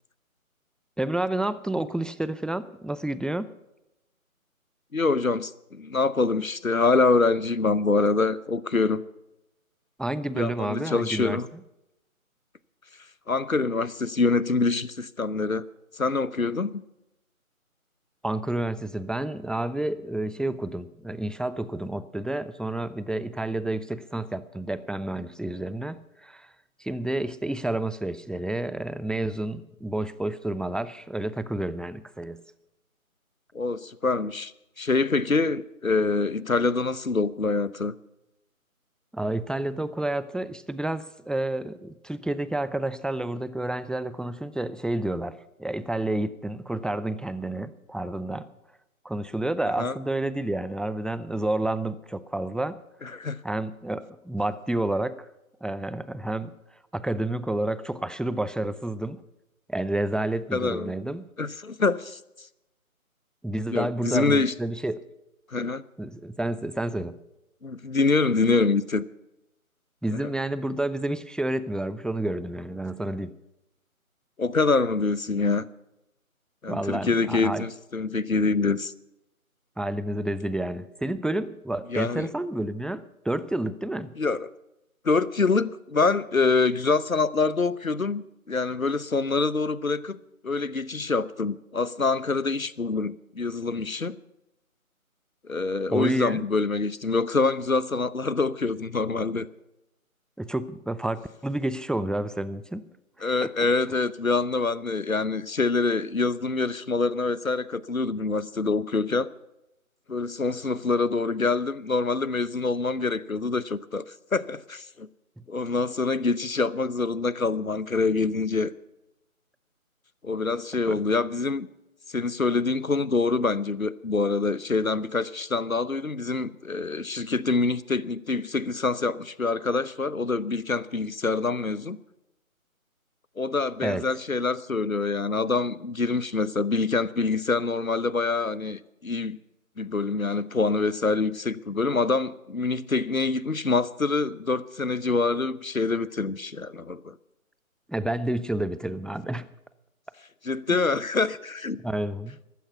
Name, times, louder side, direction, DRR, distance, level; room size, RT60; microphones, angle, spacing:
voice 1, 1.0-3.5 10.0-11.4 18.2-26.5 26.8-32.4 39.1-48.5 49.0-52.8 53.4-55.3 55.6-56.5 56.9-59.2 59.7-61.3 63.4-65.0 66.0-67.2 70.0-73.3 76.7-77.7 79.8-84.1 95.9-96.5 100.4-102.9 103.2-103.5 115.4-115.5 120.9-121.0 133.8-134.0 147.9-149.5 150.7-150.8 151.8-152.4, right 1 dB, ahead, 17 dB, 0.4 m, -30 dB
voice 2, 4.9-9.0 10.3-11.5 13.3-15.6 15.9-16.8 33.5-34.5 34.8-37.9 49.7-50.0 53.0-53.4 60.5-60.9 61.4-62.5 63.7-64.5 65.5-65.8 67.6-69.0 70.1-70.3 74.4-75.7 76.6-78.9 81.9-82.3 84.2-84.5 85.0-90.2 90.4-94.2 95.5-99.5 103.2-109.3 110.1-115.1 115.5-118.7 120.2-121.7 122.1-132.0 133.4-139.4 139.8-147.2 150.4-151.8, left 3 dB, 70° left, 18 dB, 0.9 m, -25 dB
15.0 x 12.5 x 5.8 m, 0.90 s
figure-of-eight pair, 175°, 43 cm